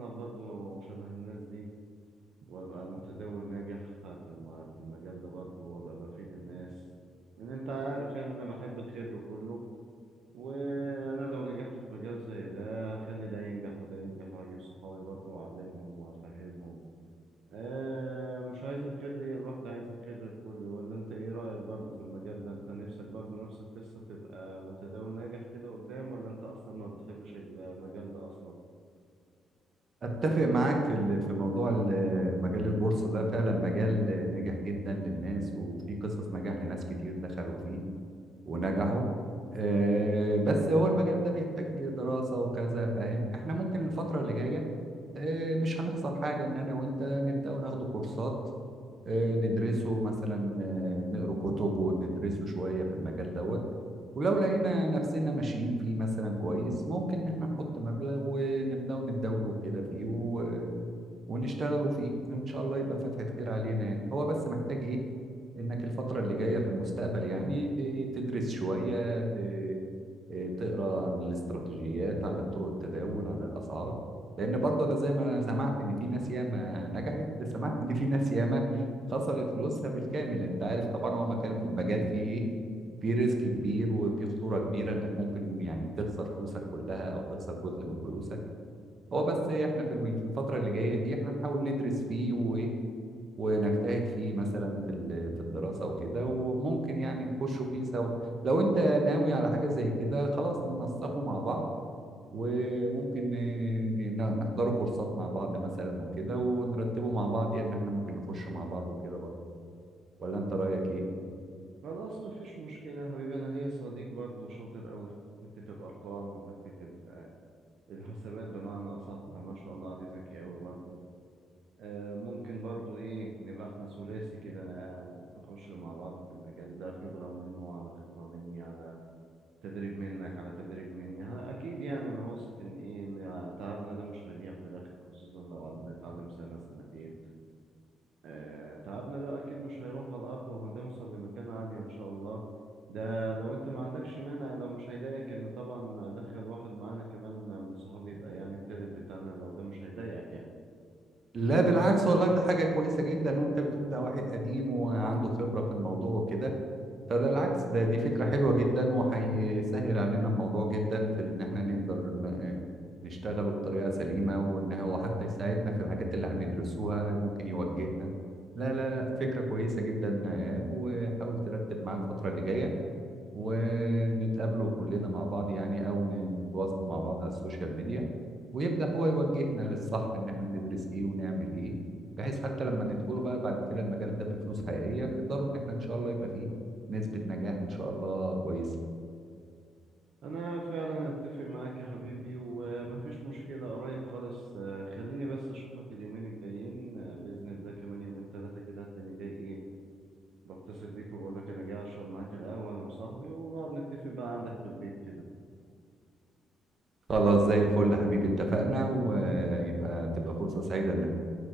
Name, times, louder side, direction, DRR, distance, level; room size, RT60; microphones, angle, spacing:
voice 1, 0.0-1.6 2.5-6.8 7.4-9.6 10.3-16.8 17.5-28.6 111.8-115.1 115.7-117.3 117.9-121.0 121.8-128.9 129.6-137.1 138.2-142.4 142.9-150.4 190.2-199.6 200.4-205.3, right 2 dB, 75° right, 0 dB, 0.5 m, -40 dB
voice 2, 30.0-37.8 38.5-39.0 39.5-44.6 45.1-48.3 49.0-53.6 54.1-57.5 57.7-60.7 61.3-65.0 65.6-69.8 70.3-73.9 74.4-78.6 79.1-82.5 83.0-88.4 89.1-92.7 93.4-98.1 98.4-101.6 102.3-109.3 110.2-111.0 151.3-156.5 157.1-162.5 163.0-168.1 168.5-172.7 173.3-178.0 178.5-181.7 182.2-186.5 186.9-188.7 207.1-211.1, right 1 dB, 45° right, 2 dB, 0.9 m, -30 dB
4.6 x 4.4 x 4.6 m, 2.2 s
cardioid pair, 90°, 0 cm